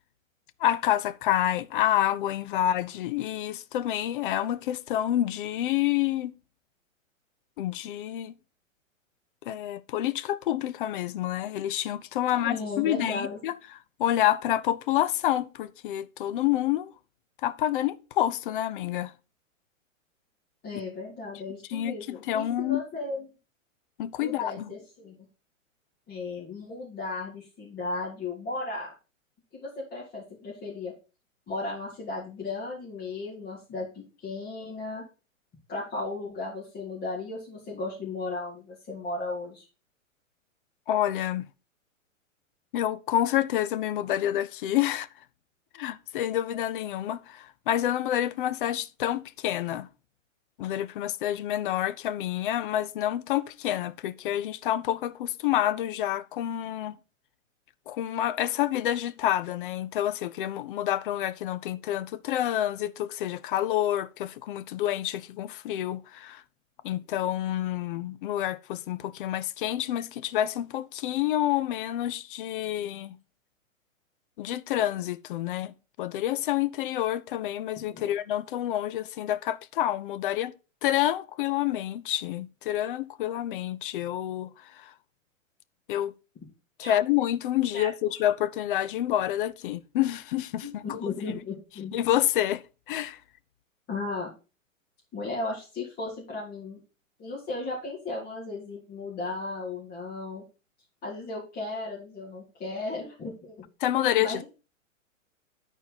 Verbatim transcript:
A casa cai, a água invade, e isso também é uma questão de, de é, política pública mesmo, né? Eles tinham que tomar mais Sim, verdade. providência, olhar para a população, porque todo mundo tá pagando imposto, né, amiga? É verdade, é isso Tinha que mesmo. ter E se um, você um pudesse, cuidado. assim, é, mudar de cidade ou morar, o que você prefere? Você preferia morar numa cidade grande mesmo, numa cidade pequena? Para qual lugar você mudaria? Ou se você gosta de morar onde você mora hoje? Olha, eu com certeza me mudaria daqui, sem dúvida nenhuma, mas eu não mudaria para uma cidade tão pequena. Mudaria para uma cidade menor que a minha, mas não tão pequena, porque a gente tá um pouco acostumado já com, com uma- essa vida agitada, né? Então, assim, eu queria mu- mudar para um lugar que não tem tanto trânsito, que seja calor, porque eu fico muito doente aqui com frio. Então, um lugar que fosse um pouquinho mais quente, mas que tivesse um pouquinho menos de, de trânsito, né? Poderia ser o interior também, mas o interior não tão longe assim da capital. Mudaria tranquilamente, tranquilamente. Eu, eu quero muito um dia, se eu tiver a oportunidade, ir embora daqui, inclusive. E você? Ah, mulher, eu acho que se fosse para mim, não sei, eu já pensei algumas vezes em mudar ou não. Às vezes eu quero, às vezes eu não quero. Você mudaria Mas de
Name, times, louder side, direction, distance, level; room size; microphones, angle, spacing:
voice 1, 0.6-6.3 7.6-8.3 9.5-13.5 14.0-16.9 17.4-19.1 21.7-22.8 24.0-24.7 40.9-41.4 42.7-45.1 45.7-49.9 50.6-57.0 57.9-66.4 66.8-73.2 74.4-80.5 80.8-84.9 85.9-86.1 86.8-91.0 91.3-91.4 91.9-93.2 103.8-104.4, left 12 dB, 40° left, 0.5 m, -28 dB
voice 2, 12.2-13.4 20.6-23.3 24.2-25.2 26.1-28.9 29.5-30.9 31.5-35.0 35.7-39.7 77.9-78.1 86.8-87.0 87.7-87.9 90.6-91.9 93.9-94.3 95.1-96.8 97.2-100.4 101.0-103.5 104.2-104.4, left 3 dB, 25° left, 3.2 m, -35 dB
12.0 x 4.5 x 4.1 m
hypercardioid pair, 120°, 40 cm